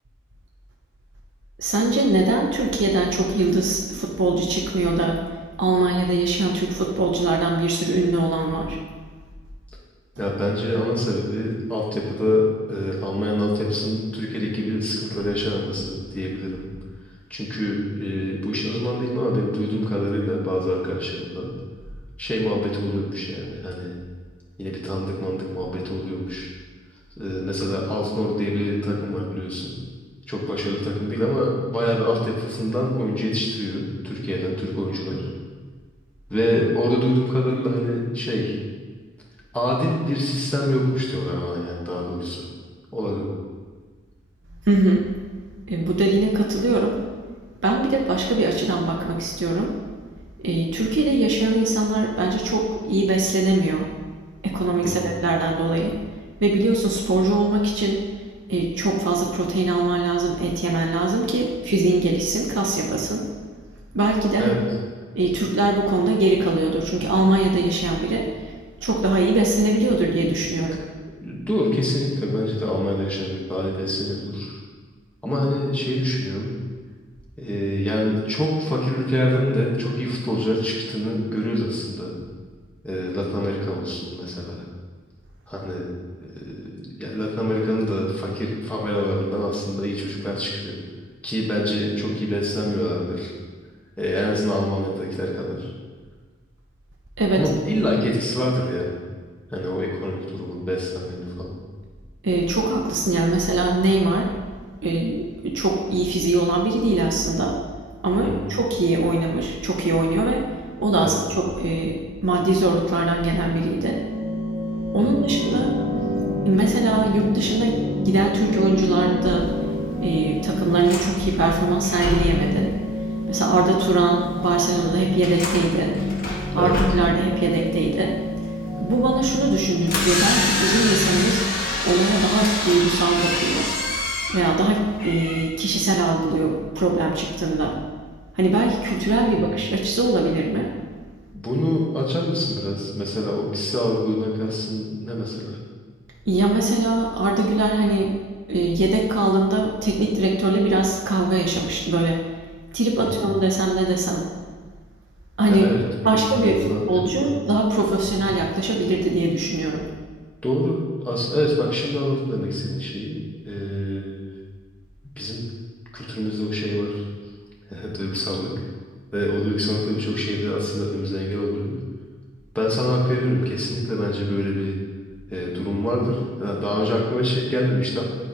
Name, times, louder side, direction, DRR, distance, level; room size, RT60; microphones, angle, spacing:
voice 1, 1.6-5.2 5.6-8.8 44.7-45.1 45.7-47.0 47.6-49.7 50.4-53.9 54.4-56.0 56.4-58.0 58.5-63.3 63.9-64.6 65.1-68.5 68.8-70.8 97.2-97.4 102.2-104.3 104.8-107.6 108.0-110.4 110.8-114.0 114.9-115.7 116.4-117.8 118.0-119.5 120.0-122.7 123.3-126.0 126.5-128.1 128.8-131.4 131.8-133.7 134.3-137.8 138.3-140.7 146.3-148.1 148.5-152.2 152.7-154.3 155.4-155.6 156.0-159.9, right 2 dB, 70° right, 0 dB, 0.8 m, -21 dB
voice 2, 10.2-16.7 17.3-21.5 22.2-23.9 24.6-26.5 27.2-29.8 30.3-35.3 36.3-38.6 39.5-42.4 42.9-43.3 54.8-55.1 64.4-64.6 71.2-74.6 75.2-76.6 77.4-82.1 82.8-84.6 85.5-85.9 86.2-90.8 91.2-93.3 94.0-95.7 97.4-98.9 99.5-101.6 108.2-108.5 111.0-111.2 115.0-115.3 126.6-126.8 139.3-139.5 141.3-145.6 153.0-153.2 155.5-157.3 158.1-158.2 160.4-164.3 165.0-165.4 165.9-167.0 167.7-168.6 169.1-171.8 172.5-174.8 175.3-178.0, equal, 10° left, -4 dB, 1.7 m, -25 dB
sound 1, 113.9-131.3, left 1 dB, 15° right, 0.9 m, -29 dB
sound 2, 115.3-120.4, left 1 dB, 45° right, 2.2 m, -28 dB
sound 3, 119.2-135.4, left 2 dB, 50° left, 1.5 m, -27 dB
9.6 x 9.3 x 3.2 m, 1.5 s
head